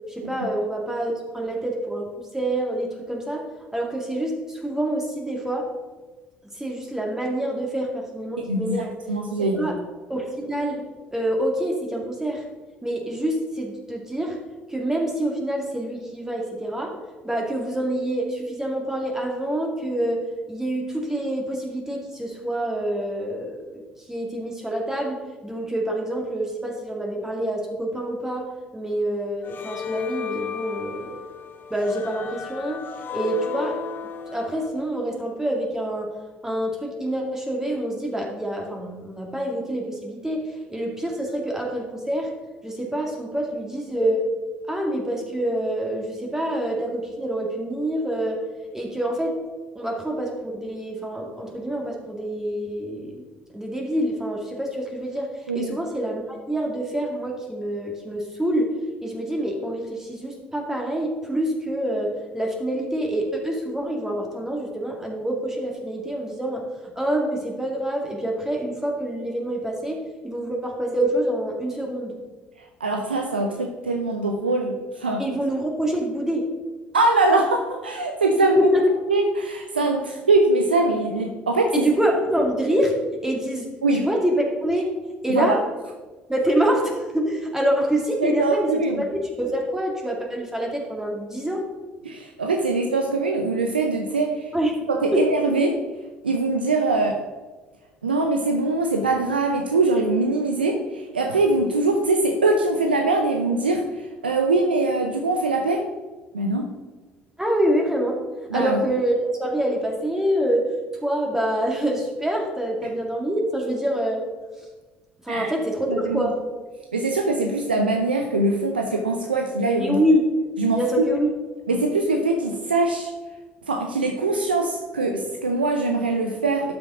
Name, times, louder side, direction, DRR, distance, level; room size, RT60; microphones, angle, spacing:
voice 1, 0.1-3.4 3.7-5.7 6.5-8.9 9.5-9.8 10.1-10.9 11.1-12.4 12.8-14.4 14.7-16.9 17.2-20.2 20.5-23.8 24.1-28.5 28.7-31.1 31.7-32.8 33.1-33.8 34.3-36.1 36.4-42.3 42.6-44.2 44.7-48.4 48.7-49.3 49.8-53.2 53.5-55.3 55.5-58.7 59.0-66.6 67.0-70.0 70.2-72.1 75.2-76.5 78.4-78.8 81.7-82.9 83.2-84.9 85.2-85.6 86.3-91.6 94.5-94.8 95.1-95.2 107.4-108.2 108.5-110.7 111.0-114.2 115.2-116.4 119.8-120.3 120.7-121.3, right 1 dB, 10° right, 0 dB, 2.0 m, -26 dB
voice 2, 8.5-9.7 55.5-55.8 72.8-75.2 76.9-78.7 79.1-81.8 83.8-84.0 85.3-85.6 88.2-89.0 92.0-94.5 94.9-95.7 96.2-97.2 98.0-105.8 106.3-106.7 108.5-108.8 115.3-115.5 115.9-116.3 116.9-120.0 120.6-121.1 121.7-123.1 123.7-126.7, right 2 dB, 90° right, 3 dB, 0.6 m, -22 dB
sound 1, 29.4-34.7, left 7 dB, 40° left, 0.9 m, -33 dB
12.0 x 6.1 x 3.8 m, 1.3 s
figure-of-eight pair, 55°, 5 cm